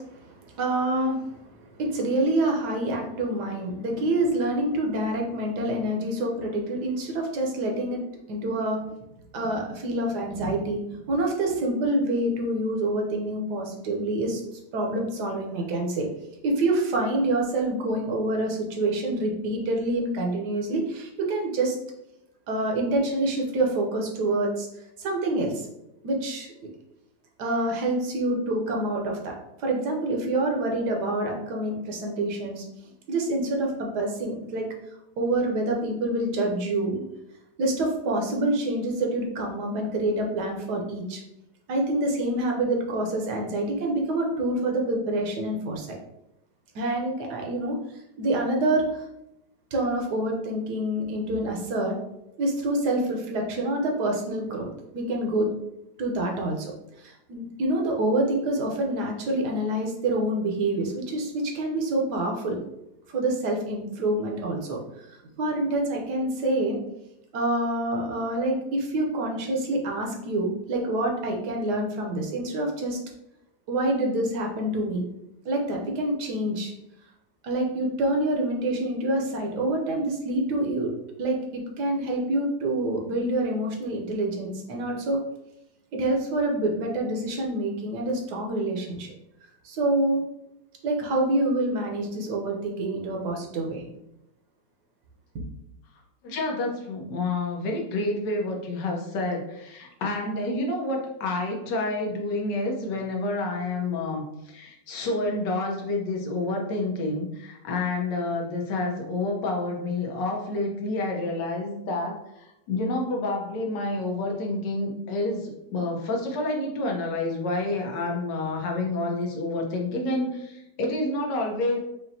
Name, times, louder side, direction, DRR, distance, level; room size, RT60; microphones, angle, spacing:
voice 1, 0.0-8.0 8.3-8.8 9.3-10.8 11.1-14.4 14.7-16.1 16.4-21.8 22.5-24.7 25.0-25.7 26.0-26.5 27.4-32.6 33.1-34.7 35.2-37.0 37.6-41.2 41.7-46.0 46.7-47.8 48.2-49.0 49.7-51.9 52.4-54.7 54.9-55.5 56.0-56.7 57.0-62.6 63.1-64.8 65.1-66.8 67.3-73.0 73.7-75.0 75.4-76.7 77.4-80.9 81.2-85.2 85.9-89.1 89.6-90.2 90.8-93.8, right 1 dB, 70° right, 1 dB, 1.3 m, -27 dB
voice 2, 96.2-121.8, left 2 dB, 85° left, 1 dB, 1.5 m, -29 dB
5.3 x 2.6 x 2.7 m, 0.86 s
omnidirectional pair, 1.8 m